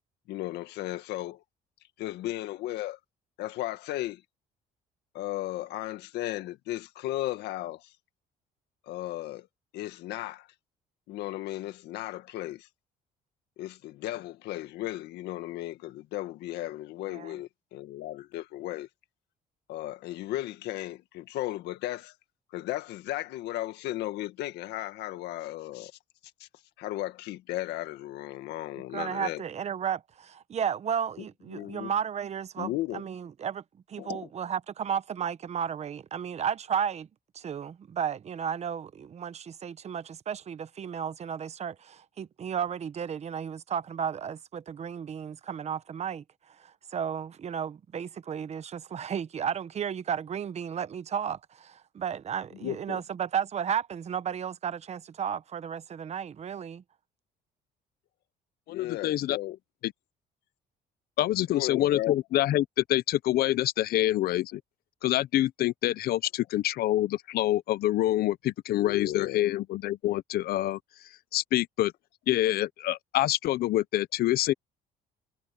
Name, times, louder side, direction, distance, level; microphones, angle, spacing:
voice 1, 0.3-1.4 2.0-3.0 3.4-4.2 5.1-7.9 8.9-9.5 9.7-10.5 11.1-12.7 13.6-18.9 19.7-22.1 22.5-25.9 26.4-26.5 26.8-29.4 31.5-31.9 32.6-33.0 34.0-34.3 52.6-53.0 58.7-59.6 61.5-62.2 68.7-69.5, left 15 dB, 85° left, 1.8 m, -35 dB
voice 2, 28.9-33.6 33.9-37.1 37.3-56.8, right 8 dB, 40° right, 1.0 m, -33 dB
voice 3, 58.7-59.4 59.8-59.9 61.2-64.6 65.0-70.8 71.3-71.9 72.3-74.5, left 14 dB, 65° left, 0.7 m, -26 dB
cardioid pair, 110°, 17 cm